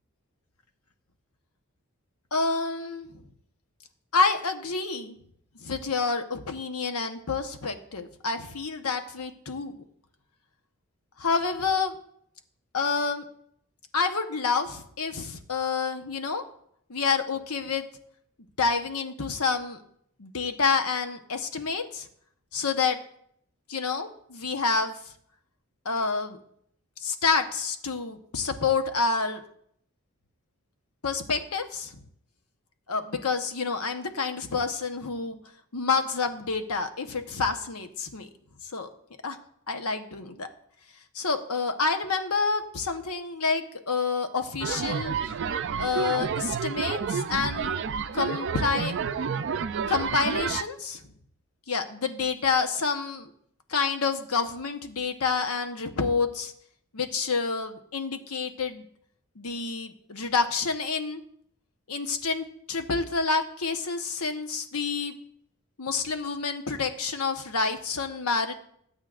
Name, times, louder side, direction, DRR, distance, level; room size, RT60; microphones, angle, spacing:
voice 1, 2.3-3.1 4.1-5.2 5.6-9.8 11.2-12.0 12.7-13.2 13.9-16.4 16.9-17.8 18.6-19.8 20.2-22.1 22.5-23.0 23.7-24.9 25.8-26.4 27.0-29.4 31.0-31.9 32.9-35.4 35.7-38.3 38.7-38.9 39.2-39.4 39.7-40.5 41.1-45.2 45.7-47.8 48.1-48.9 49.9-51.0 51.7-53.3 53.7-56.5 56.9-58.8 59.4-61.2 61.9-65.2 65.8-68.5, left 4 dB, 80° left, 6 dB, 1.1 m, -28 dB
sound 1, 44.6-50.6, right 6 dB, 55° right, 0.4 m, -30 dB
19.5 x 8.3 x 2.5 m, 0.69 s
head